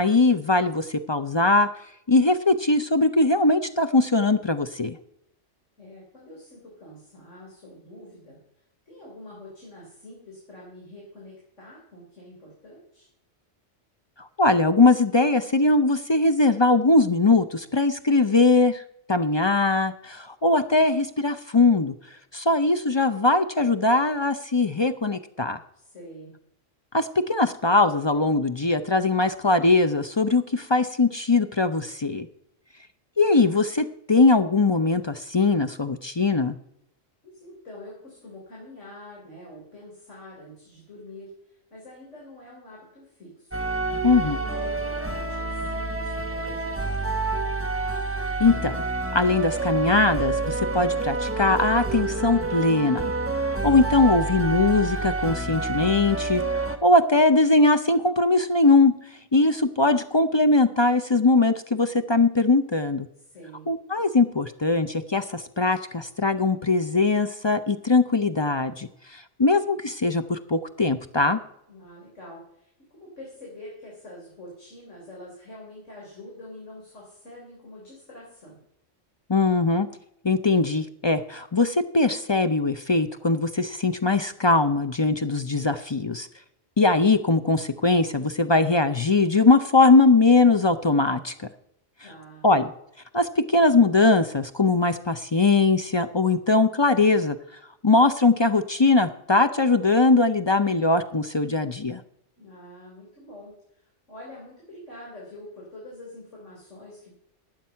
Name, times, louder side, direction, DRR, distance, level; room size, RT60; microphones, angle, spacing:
voice 1, 0.0-1.7 2.1-5.0 14.2-18.8 19.1-21.9 22.3-25.6 26.9-32.3 33.2-36.6 44.0-44.4 48.4-48.8 49.1-53.1 53.4-58.9 59.3-63.1 63.7-71.4 79.3-79.9 80.2-86.3 86.8-91.5 92.4-92.7 93.1-97.4 97.8-102.0, left 3 dB, 35° left, 10 dB, 0.4 m, -21 dB
voice 2, 5.8-8.4 8.9-13.1 25.7-26.3 37.2-43.6 44.1-47.0 63.1-63.7 71.7-78.6 92.0-92.5 102.4-107.1, left 1 dB, 75° left, -4 dB, 4.1 m, -45 dB
sound 1, 43.5-56.8, right 3 dB, 10° right, 1.0 m, -28 dB
12.0 x 9.0 x 5.7 m, 0.75 s
omnidirectional pair, 1.3 m